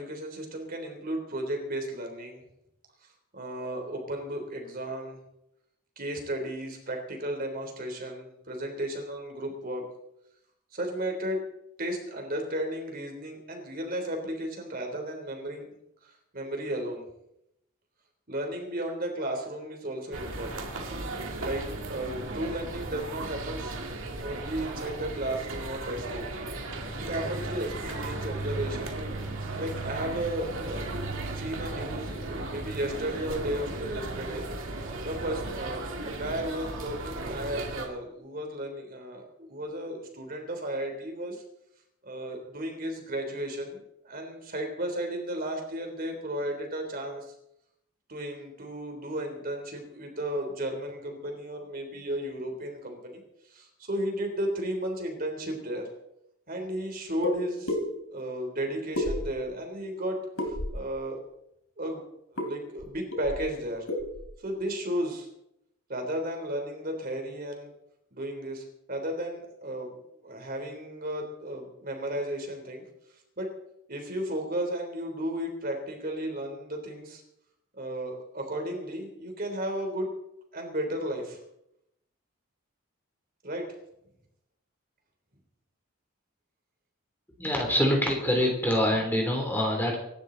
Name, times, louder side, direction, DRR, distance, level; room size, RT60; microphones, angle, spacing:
voice 1, 0.0-2.4 3.0-5.2 6.0-9.9 10.7-11.5 11.8-15.7 16.0-17.0 18.3-20.7 21.4-23.8 24.2-26.2 27.0-30.9 31.3-34.5 35.0-41.4 42.0-47.3 48.1-55.9 56.5-57.8 58.1-60.2 60.5-61.3 61.8-62.0 62.3-63.9 64.4-65.3 65.9-67.7 68.1-70.0 70.2-72.8 73.4-73.5 73.9-77.2 77.7-80.2 80.5-81.4 83.4-83.8, right 1 dB, 40° right, 3 dB, 3.4 m, -34 dB
sound 1, 20.1-37.9, right 2 dB, 65° right, 2.4 m, -35 dB
sound 2, 57.2-57.3 57.7-57.8 58.9-59.6 60.4-60.9 62.4-62.5 62.8-62.9 63.1-63.5 63.9-64.2, left 1 dB, 75° left, 3.0 m, -30 dB
voice 2, 87.4-90.0, left 1 dB, 10° left, 1 dB, 3.0 m, -25 dB
25.0 x 12.0 x 4.0 m, 0.80 s
head